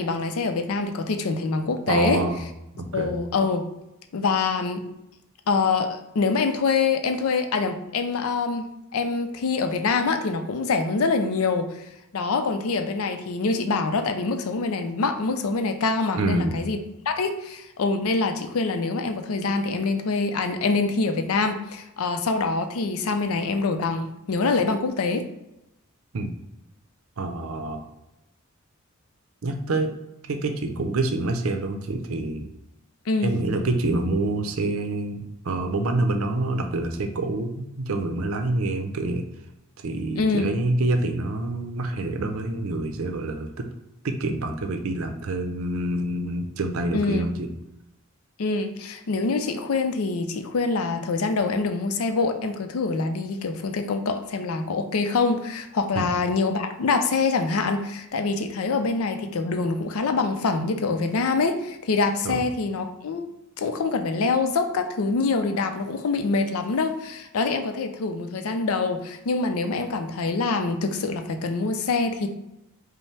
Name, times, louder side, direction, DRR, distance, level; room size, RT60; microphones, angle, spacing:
voice 1, 0.0-2.2 2.9-3.7 4.1-4.8 5.5-8.7 8.9-11.8 12.1-16.8 17.1-25.3 33.1-33.3 40.1-40.5 46.9-47.3 48.4-63.3 63.6-72.3, left 4 dB, 80° left, 7 dB, 0.5 m, -25 dB
voice 2, 1.9-2.4 2.8-3.2 16.1-16.6 26.1-26.3 27.2-27.9 29.4-29.9 30.3-32.5 33.2-39.2 39.8-43.7 44.0-47.5 56.0-56.1 62.2-62.4, right 2 dB, 75° right, 6 dB, 0.5 m, -26 dB
5.3 x 2.1 x 3.3 m, 0.90 s
head